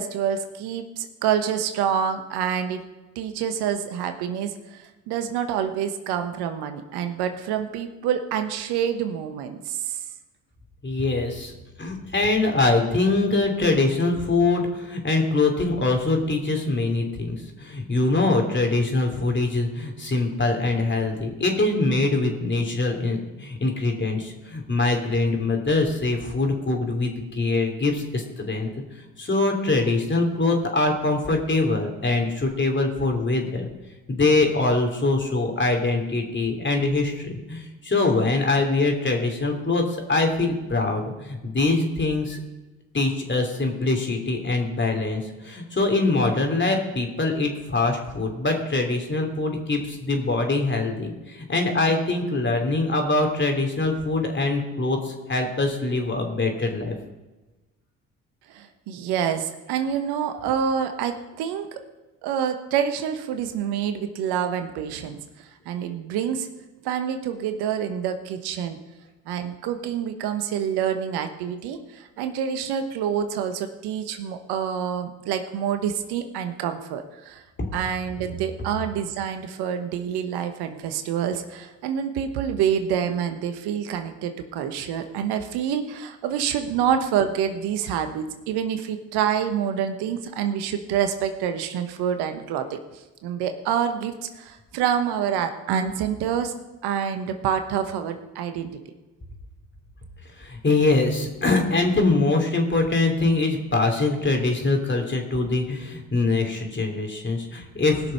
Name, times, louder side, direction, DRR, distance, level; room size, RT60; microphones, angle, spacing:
voice 1, 0.0-2.8 3.1-10.0 58.5-61.8 62.2-66.5 66.8-68.8 69.3-77.4 77.7-96.5 96.8-98.7, right 8 dB, 70° right, 8 dB, 1.2 m, -27 dB
voice 2, 10.8-11.5 11.8-28.7 29.0-33.7 34.1-42.4 42.9-57.0 77.6-77.7 100.4-108.1, left 3 dB, 25° left, 3 dB, 3.2 m, -23 dB
19.5 x 6.4 x 5.5 m, 1.1 s
hypercardioid pair, 55°, 40 cm